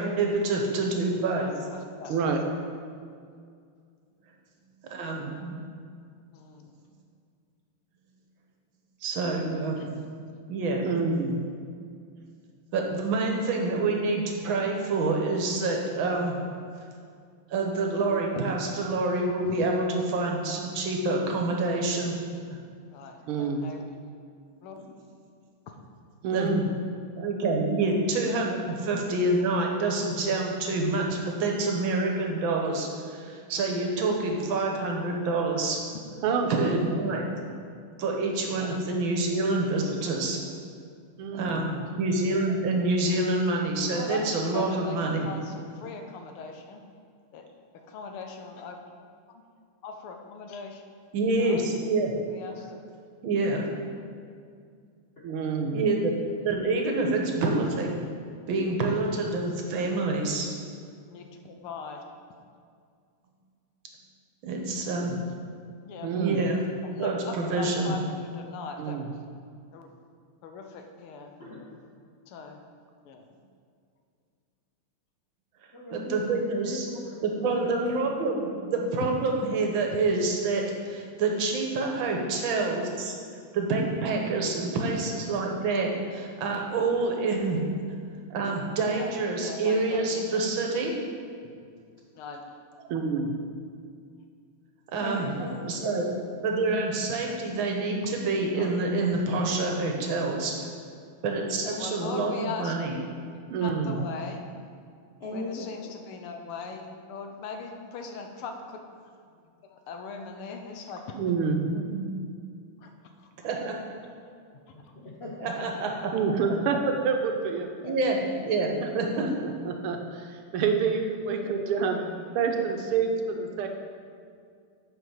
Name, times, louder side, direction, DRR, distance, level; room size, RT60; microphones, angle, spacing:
voice 1, 0.0-1.5 4.9-5.6 9.0-10.0 10.5-10.8 12.7-16.4 17.5-22.1 22.5-22.6 26.3-26.6 27.2-35.8 36.5-37.3 38.0-40.4 41.3-45.3 51.1-52.2 53.2-53.7 55.7-58.0 58.5-60.5 64.4-65.3 66.2-66.6 67.0-67.9 75.9-76.9 77.2-83.1 83.5-87.6 88.3-91.0 94.9-96.1 96.4-100.5 101.2-102.9 111.7-112.1 113.4-113.7 115.4-115.9 117.8-119.3, right 3 dB, 70° right, 1 dB, 1.7 m, -27 dB
voice 2, 1.3-2.4 6.3-6.7 9.8-9.9 18.3-18.4 19.4-19.5 22.9-23.8 24.6-24.8 25.7-25.8 33.7-33.8 35.4-35.5 38.5-38.7 43.9-46.9 47.3-47.4 47.7-48.8 49.3-49.4 49.8-50.8 51.4-51.6 52.3-52.8 61.1-62.0 65.8-66.4 66.9-69.1 69.7-69.9 70.4-71.3 72.3-72.6 73.0-73.2 79.0-79.1 88.9-89.1 89.4-90.5 92.1-92.6 98.5-98.7 99.1-99.2 101.7-102.8 103.6-104.4 105.3-108.8 109.6-111.3 112.8-113.3 114.0-114.1 114.8-114.9 117.8-118.0, left 4 dB, 80° left, 4 dB, 1.7 m, -40 dB
voice 3, 2.1-2.4 10.8-11.4 23.3-23.6 26.2-26.6 36.2-36.8 41.2-41.7 55.2-55.8 66.0-66.4 68.8-69.0 92.9-93.3 103.5-104.0 111.1-111.7 116.1-118.0 119.0-122.0 122.3-123.7, right 5 dB, 85° right, 4 dB, 1.7 m, -28 dB
voice 4, 71.4-71.8 75.7-78.1 95.0-96.1 101.6-101.8 105.2-105.9 106.4-106.5 109.3-109.4 114.7-115.9 116.4-116.7 121.4-122.3 122.5-122.6 122.9-123.4, left 2 dB, 60° left, -4 dB, 0.6 m, -39 dB
7.9 x 5.1 x 5.7 m, 2.2 s
omnidirectional pair, 2.4 m